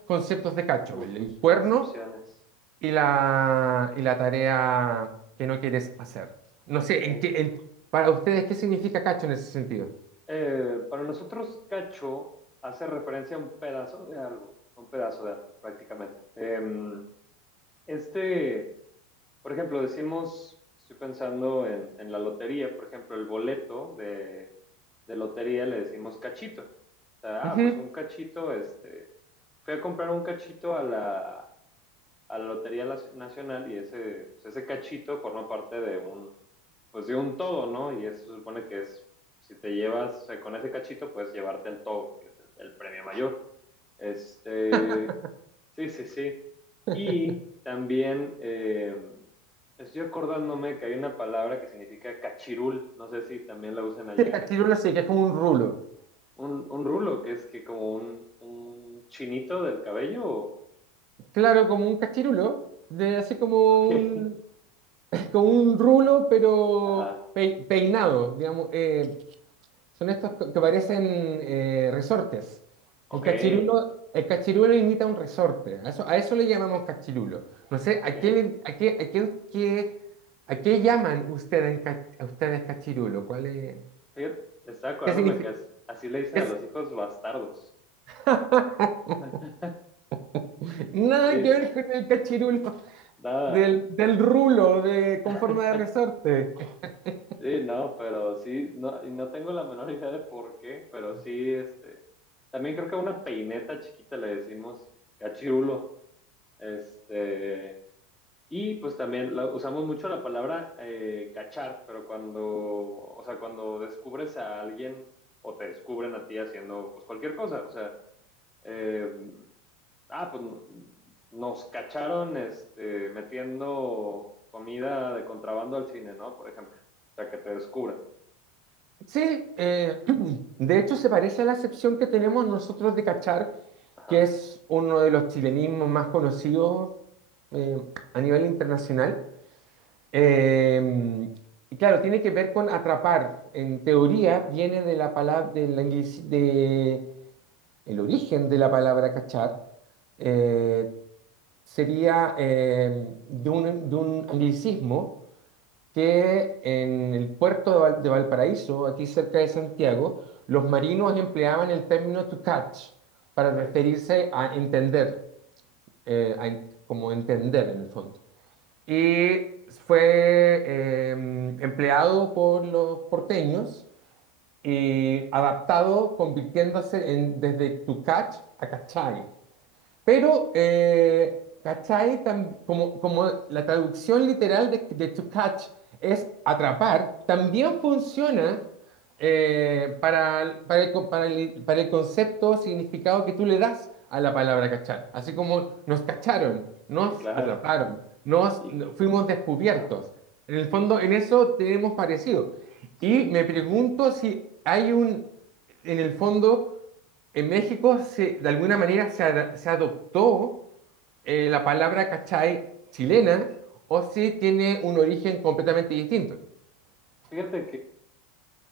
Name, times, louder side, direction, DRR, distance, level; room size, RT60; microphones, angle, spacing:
voice 1, 0.1-1.9 2.8-5.1 5.4-6.3 6.7-7.5 7.9-9.9 27.4-27.8 44.7-45.0 46.9-47.0 54.3-55.7 61.3-62.6 62.9-64.3 65.1-67.1 67.4-69.1 70.0-72.4 73.1-73.8 74.1-77.4 77.7-79.9 80.5-83.8 85.1-85.3 86.3-86.5 88.1-89.2 90.3-92.7 93.5-97.2 129.1-133.5 134.1-136.9 137.5-137.8 138.1-139.2 140.1-141.3 141.8-147.0 147.9-149.5 150.2-150.9 151.7-155.1 156.0-160.2 160.5-162.9 163.4-165.2 166.1-166.6 166.9-168.1 168.9-169.4 169.9-173.7 174.6-179.2 180.1-181.4 181.6-185.7 186.0-188.6 189.2-193.8 194.1-196.6 196.9-197.9 198.3-200.0 200.5-202.5 203.0-204.4 204.7-205.2 205.8-206.7 207.3-210.5 211.3-212.6 212.9-213.5 213.9-216.4, right 9 dB, 50° right, 9 dB, 0.7 m, -24 dB
voice 2, 0.9-1.6 1.9-2.2 7.0-7.2 10.3-12.3 12.6-14.5 14.8-17.0 17.9-18.6 19.4-20.5 21.0-24.5 25.1-26.7 27.2-29.0 29.7-31.5 32.3-36.3 36.9-39.0 39.6-42.3 42.6-43.4 44.0-45.1 45.8-46.3 46.9-47.4 47.6-49.2 49.8-54.4 56.4-60.5 63.7-64.0 66.8-67.2 73.1-73.6 78.0-78.3 84.2-84.4 84.7-85.5 85.9-87.6 89.2-89.7 91.3-91.5 93.2-93.6 95.2-95.8 97.4-102.0 102.5-104.8 105.2-105.8 106.6-106.8 107.1-107.7 108.5-115.0 115.4-117.9 118.6-119.4 120.1-120.8 121.3-124.3 124.5-126.8 127.2-128.0 134.0-134.2 144.1-144.4 163.6-163.7 197.2-197.6 198.6-198.7 199.7-199.9 203.1-203.4 217.3-217.8, left 1 dB, 10° left, -1 dB, 0.7 m, -33 dB
7.0 x 3.4 x 4.2 m, 0.71 s
hypercardioid pair, 105°, 0 cm